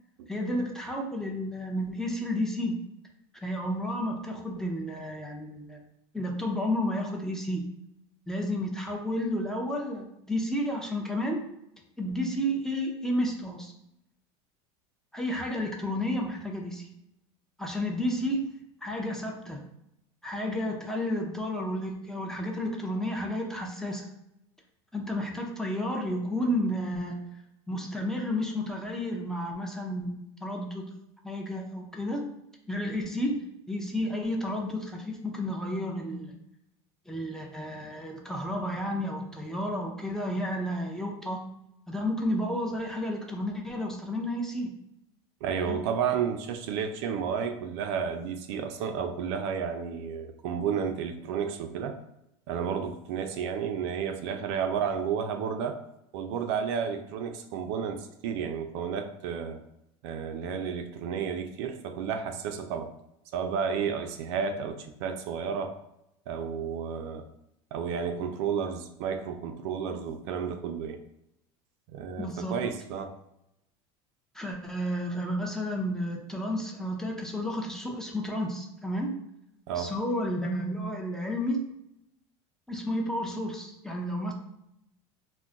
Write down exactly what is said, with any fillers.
هي دي اللي بتحول ال- من اي سي لدي سي. فهي عمرها ما بتاخد ال- يعني ال- اللابتوب عمره ما ياخد اي سي، لازم يتحول له الاول دي سي. عشان كمان الدي سي ايه ايه ميزته اصلا؟ اي حاجه الكترونيه محتاجه دي سي، عشان الدي سي حاجه ثابته، حاجه تقلل الضرر، والإك- والحاجات الالكترونيه حاجات حساسه. انت محتاج تيار يكون آه، مستمر مش متغير مع مثلا تردد حاجه او كده، غير الاي سي. الاي سي اي تردد خفيف ممكن يغير ال- ال- آه، الكهرباء يعني او التيار او كده، يعلى يوطى، فده ممكن يبوظ اي حاجه الكترونيه لو استخدمنا اي سي. ايوه، وطبعا شاشه ال اتش ام اي كلها دي سي اصلا، او كلها يعني كومبوننت الكترونكس وكده. انا برضو كنت ناسي يعني ان هي في الاخر هي عباره عن جواها بورده، والبورده عليها الكترونكس كومبوننتس كتير، يعني مكونات آه، آه، اللي هي الالكترونيه دي كتير، فكلها حساسه طبعا، سواء بقى ايه اي سيهات او تشيبات صغيره، او آه، او يعني كنترولرز، مايكرو كنترولرز والكلام ده كله يعني. آه، بالظبط. فكويس اه. ف- فمثلا الترانس، انا قلت لك اسمه لغه السوق اسمه ترانس، تمام. بس اه هو اللغه العلمي اسمه ايه؟ باور سورس. يعني لو مثلا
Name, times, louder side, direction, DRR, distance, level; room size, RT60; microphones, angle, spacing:
voice 1, 0.3-2.8 3.4-5.8 6.1-7.6 8.3-11.4 12.0-13.7 15.1-16.9 17.6-18.4 18.8-19.6 20.2-24.1 24.9-27.3 27.7-30.8 31.2-32.3 32.7-36.4 37.1-41.4 41.9-44.7 45.6-45.8 72.2-72.6 74.3-79.1 79.8-81.6 82.7-84.3, equal, 5° left, 0 dB, 0.5 m, -31 dB
voice 2, 45.4-52.0 52.5-55.8 56.1-59.6 60.0-62.9 63.3-65.7 66.3-67.3 67.7-71.0 71.9-73.1 79.7-79.9, right 7 dB, 75° right, 6 dB, 0.4 m, -32 dB
2.2 x 2.1 x 3.8 m, 0.81 s
supercardioid pair, 120°, 14 cm